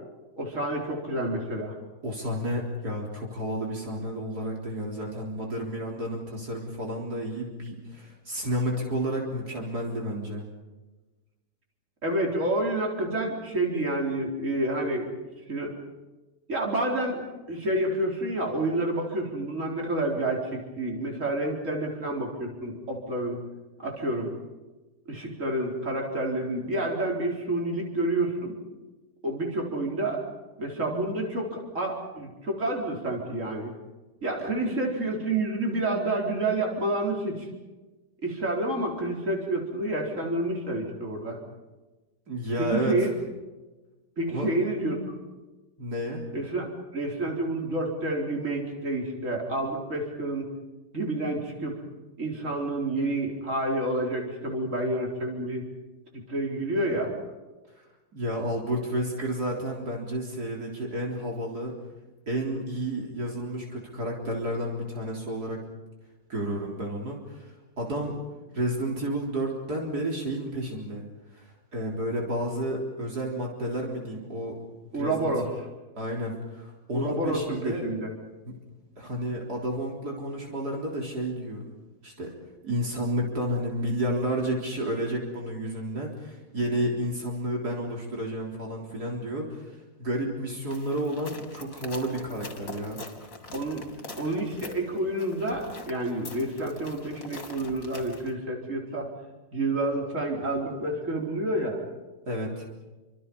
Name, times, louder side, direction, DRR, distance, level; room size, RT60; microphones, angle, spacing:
voice 1, 0.4-1.8 12.0-15.1 15.5-15.8 16.5-23.4 23.8-24.3 25.1-28.5 29.2-30.2 30.6-33.7 34.2-37.5 38.2-41.4 42.6-43.1 44.2-45.0 46.3-46.7 46.9-50.5 50.9-51.8 52.2-55.6 56.1-57.2 74.9-75.5 76.9-78.1 93.5-93.9 94.2-99.1 99.5-101.8, right 1 dB, 45° right, 0 dB, 4.6 m, -29 dB
voice 2, 2.0-10.4 42.3-43.0 44.3-44.5 45.8-46.2 58.1-61.7 62.3-65.6 66.3-68.2 68.5-71.0 71.3-74.5 74.9-75.2 76.0-77.8 79.0-81.6 82.0-82.3 82.6-93.0 102.3-102.6, equal, 65° right, -1 dB, 4.4 m, -31 dB
sound 1, 90.7-98.3, left 3 dB, 55° left, 3.3 m, -44 dB
28.5 x 25.5 x 5.5 m, 1.2 s
omnidirectional pair, 1.8 m